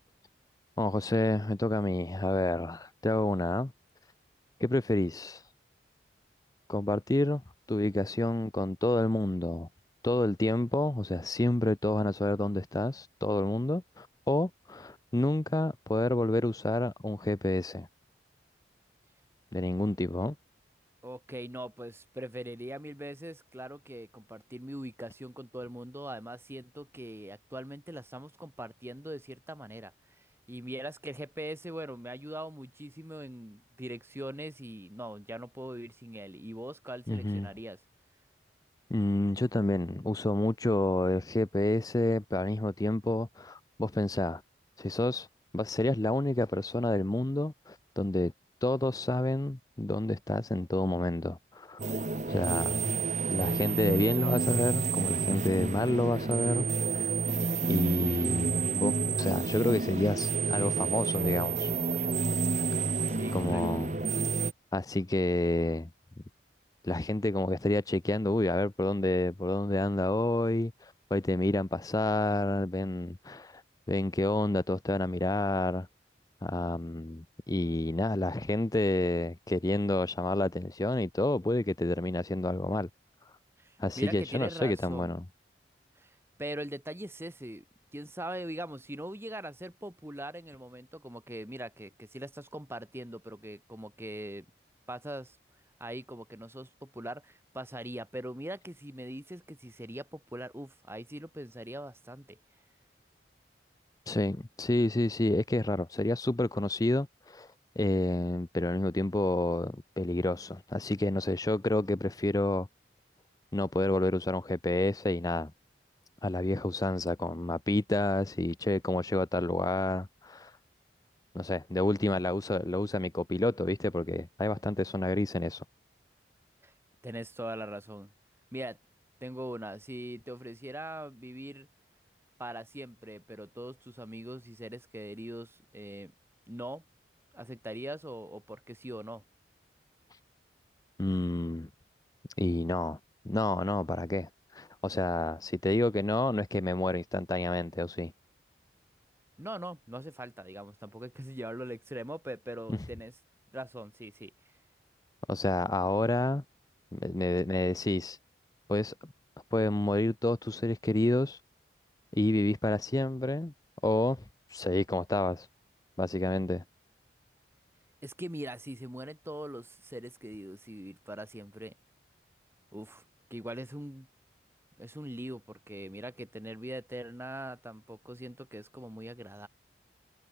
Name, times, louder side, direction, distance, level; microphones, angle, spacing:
voice 1, 0.8-3.7 4.6-5.5 6.7-7.4 7.7-9.7 10.0-17.9 19.5-20.4 37.1-37.5 38.9-44.4 44.8-45.3 45.5-48.3 48.6-51.8 52.3-53.0 53.3-57.1 57.6-61.7 63.3-63.9 64.7-65.9 66.8-73.6 73.9-75.9 76.4-82.9 83.2-83.3 83.8-85.2 104.1-112.7 113.5-115.5 116.2-120.6 121.3-125.6 140.1-140.2 141.0-141.7 142.4-143.0 143.2-148.1 152.7-152.8 155.3-156.4 156.9-158.2 158.7-158.9 159.5-161.4 162.1-163.5 163.8-165.5 166.0-166.6, left 1 dB, 20° left, 0.5 m, -29 dB
voice 2, 21.0-37.8 63.1-63.6 83.6-85.1 86.0-87.6 87.9-94.5 94.9-95.4 95.8-102.4 126.6-126.7 127.0-128.1 128.5-128.8 129.2-131.7 132.4-136.1 136.5-136.8 137.3-139.2 149.4-153.2 153.5-154.3 168.0-171.7 172.7-173.0 173.3-174.1 174.8-179.5, right 1 dB, 15° right, 2.9 m, -42 dB
sound 1, 51.8-64.5, right 4 dB, 40° right, 1.2 m, -29 dB
head